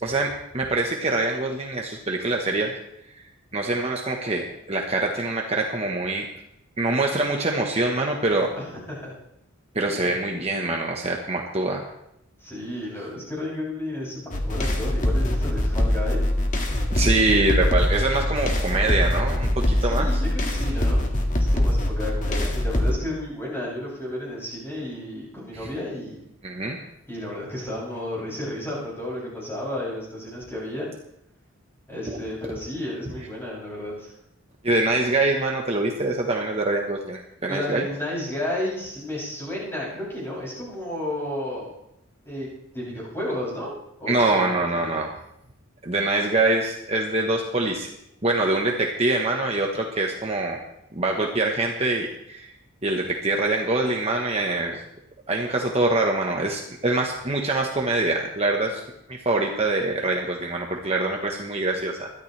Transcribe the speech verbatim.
O sea, me parece que Ryan Gosling en sus películas serias, no sé, mano, es como que la cara tiene una cara como muy... No muestra mucha emoción, mano, pero, pero se ve muy bien, mano, o sea, cómo actúa. Sí, la verdad es que Ryan Gosling es súper buen actor, igual es esto de Fall Guy. Sí, repal, eso es más como comedia, ¿no? Un poquito más. Sí, sí, ¿no? Es como más enfocada en comedia. Y la verdad es que es muy buena, yo lo fui a ver en el cine y con mi novia y... Uh-huh. Y la verdad es que estábamos risa y risa por todo lo que pasaba y las situaciones que había. Este, pero sí, es muy buena, la verdad. ¿Y de Nice Guys, mano, te lo viste? Esa también es de Ryan Gosling. ¿De Nice uh, Guys? Nice Guys me suena, creo que no. Es como eh, de videojuegos, ¿no? ¿O no, no, no, no. The Nice Guys es de dos policías. Bueno, de un detective, mano, y otro que es como va a golpear gente y, y el detective Ryan Gosling, mano, y eh, hay un caso todo raro, mano. Es, es más, mucha más comedia. La verdad es mi favorita de Ryan Gosling, mano, porque la verdad me parece muy graciosa.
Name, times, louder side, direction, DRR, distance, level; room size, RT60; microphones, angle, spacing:
voice 1, 0.0-2.8 3.1-3.2 3.5-6.3 6.8-8.5 9.7-11.9 16.9-20.2 25.5-25.7 26.4-26.8 32.1-32.2 34.6-37.8 44.1-45.1 45.8-47.9 48.2-50.6 50.9-52.5 52.8-54.8 55.3-58.8 59.1-62.1, right 2 dB, 30° right, 1 dB, 1.2 m, -24 dB
voice 2, 8.6-9.1 9.9-10.2 12.4-16.2 19.8-21.1 21.5-26.3 27.1-30.9 31.9-34.1 37.5-41.7 42.3-43.7 44.0-44.5 44.7-45.0, left 1 dB, 10° left, -6 dB, 7.4 m, -32 dB
sound 1, 14.3-22.9, left 1 dB, 40° left, 2.0 m, -23 dB
21.5 x 13.5 x 3.4 m, 0.80 s
head